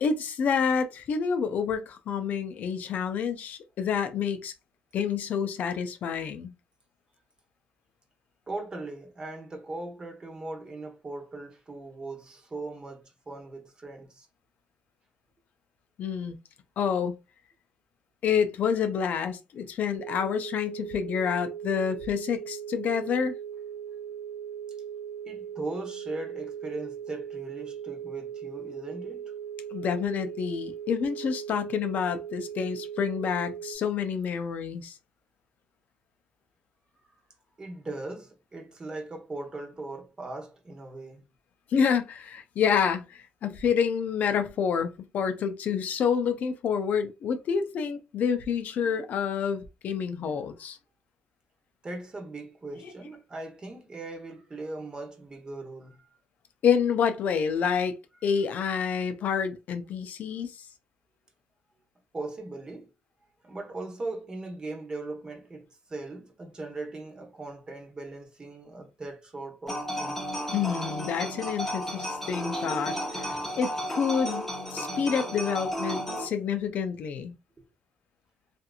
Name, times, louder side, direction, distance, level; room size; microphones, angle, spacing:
voice 1, 0.0-4.5 4.9-6.5 16.0-16.4 16.8-17.2 18.2-23.3 29.7-35.0 41.7-50.8 52.8-52.9 56.6-57.9 58.2-60.7 70.5-77.3, left 7 dB, 65° left, 0.4 m, -28 dB
voice 2, 8.5-14.3 25.2-29.3 37.6-41.2 51.8-56.1 62.1-62.9 63.4-70.3 77.6-77.7, right 2 dB, 30° right, 0.9 m, -39 dB
sound 1, 20.0-33.7, right 9 dB, 55° right, 0.8 m, -39 dB
sound 2, 69.7-76.3, equal, 10° left, 0.7 m, -33 dB
2.8 x 2.5 x 2.3 m
cardioid pair, 90°, 3 cm